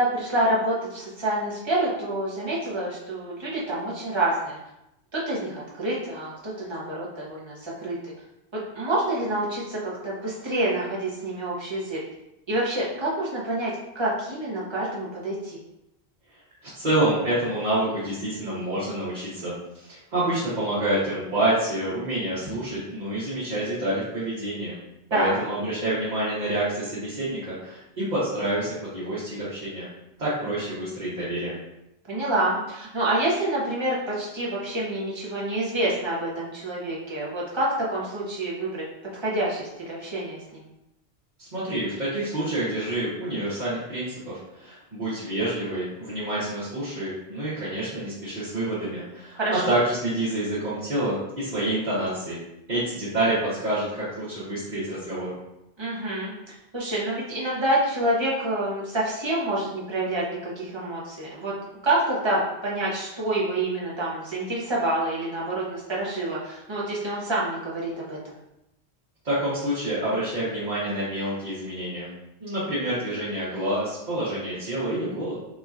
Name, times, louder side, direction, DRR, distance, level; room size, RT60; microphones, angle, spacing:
voice 1, 0.0-4.6 5.1-8.1 8.5-12.0 12.5-15.6 25.1-25.4 32.1-38.8 39.2-40.6 49.3-49.8 55.8-56.3 56.7-61.5 61.8-68.3, right 1 dB, 30° right, -6 dB, 0.9 m, -27 dB
voice 2, 16.6-24.8 25.1-29.9 30.2-31.5 41.4-52.4 52.7-55.3 69.2-72.1 72.4-75.4, right 1 dB, 45° right, -11 dB, 1.2 m, -28 dB
4.2 x 2.8 x 2.4 m, 0.88 s
omnidirectional pair, 1.1 m